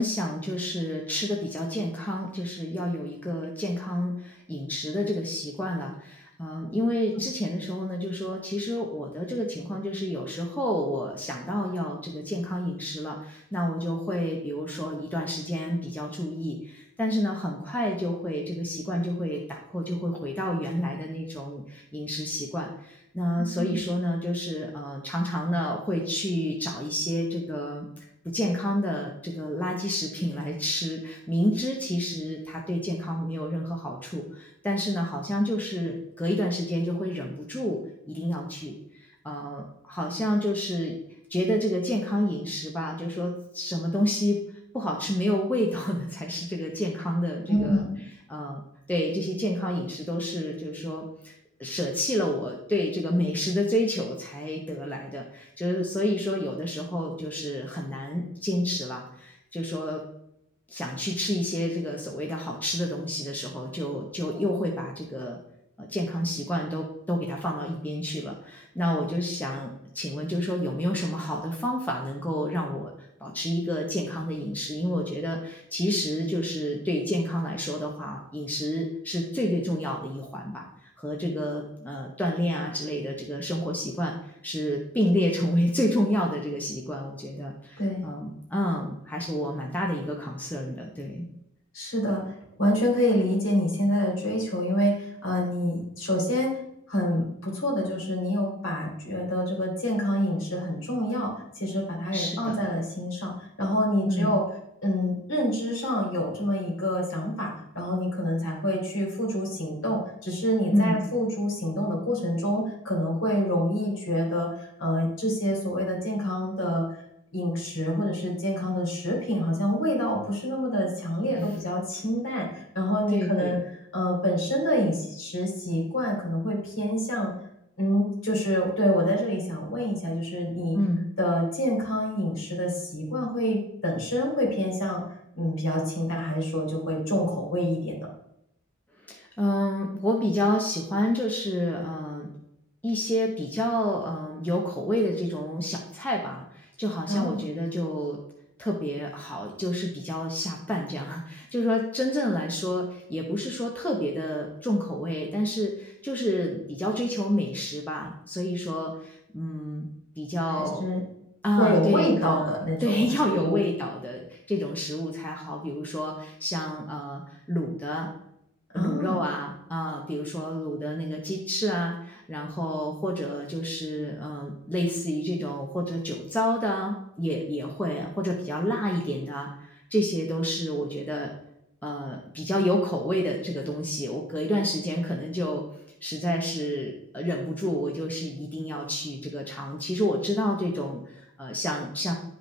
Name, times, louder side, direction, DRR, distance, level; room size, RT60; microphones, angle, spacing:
voice 1, 0.0-27.9 28.2-37.8 38.1-40.9 41.3-44.4 44.7-47.9 48.3-48.6 48.9-51.3 51.6-60.0 60.7-65.4 65.8-72.9 73.2-80.7 81.0-84.1 84.4-91.3 102.1-102.6 104.0-104.4 110.7-111.0 121.3-121.5 123.1-123.6 130.7-131.0 139.1-142.3 142.8-148.2 148.6-159.9 160.2-160.8 161.4-162.5 162.8-167.2 167.5-168.1 168.7-181.3 181.8-185.6 186.0-192.1, left 1 dB, 10° left, -1 dB, 0.9 m, -29 dB
voice 2, 47.5-47.9 87.8-88.0 91.7-92.2 92.6-96.5 96.9-101.3 101.6-103.3 103.6-104.4 104.8-114.5 114.8-116.8 117.3-123.6 123.9-127.3 127.8-130.8 131.2-135.0 135.3-138.0 147.1-147.4 160.6-161.0 161.6-163.6 168.7-169.2, equal, 65° left, -2 dB, 3.1 m, -27 dB
11.0 x 5.2 x 3.3 m, 0.78 s
head